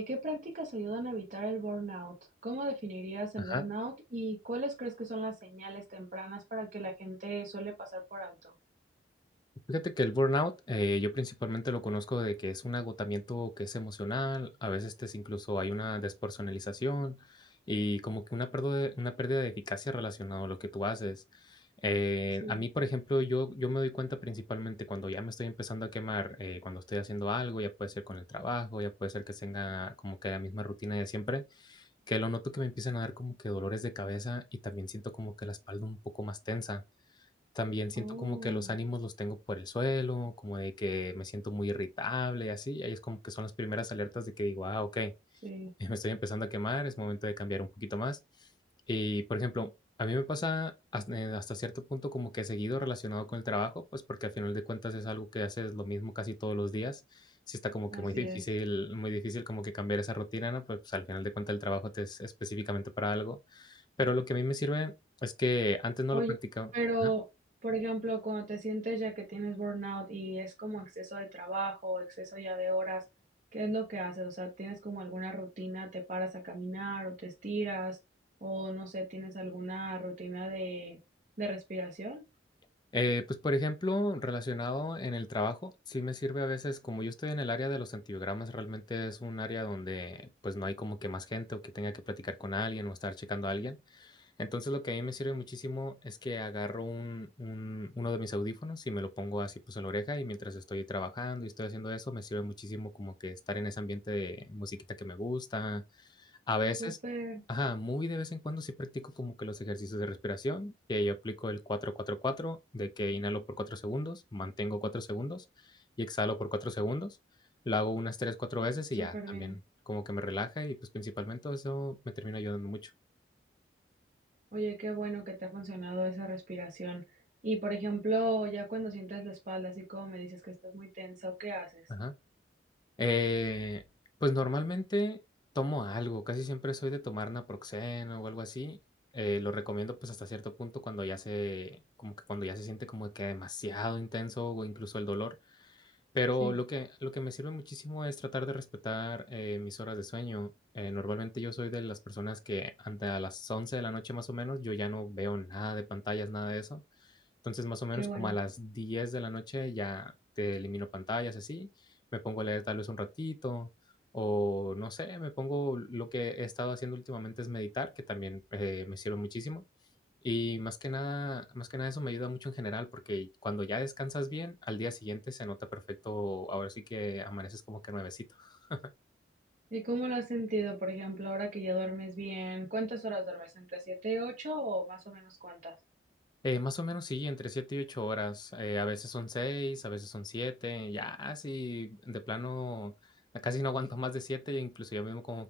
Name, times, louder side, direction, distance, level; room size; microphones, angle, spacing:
voice 1, 0.0-2.1 2.4-8.3 22.4-22.6 38.0-38.7 45.4-45.7 57.9-58.4 66.1-66.3 66.7-67.2 67.6-73.0 73.5-78.0 78.4-81.0 81.4-82.2 106.8-107.4 119.0-119.6 124.5-127.0 127.4-131.8 146.4-146.6 157.9-158.3 179.7-185.7, right 1 dB, 45° right, 0.9 m, -36 dB
voice 2, 9.7-36.8 37.5-45.1 45.8-48.5 48.9-49.7 50.0-64.9 65.2-66.7 67.0-67.1 82.9-107.0 107.5-117.2 117.7-119.6 119.9-122.9 131.9-132.1 133.0-133.8 134.2-135.2 135.5-138.8 139.1-156.8 157.4-161.7 162.1-163.7 164.1-169.6 170.2-178.8 186.4-192.9 193.3-195.4, left 1 dB, 25° left, 0.4 m, -35 dB
5.3 x 3.2 x 2.3 m
head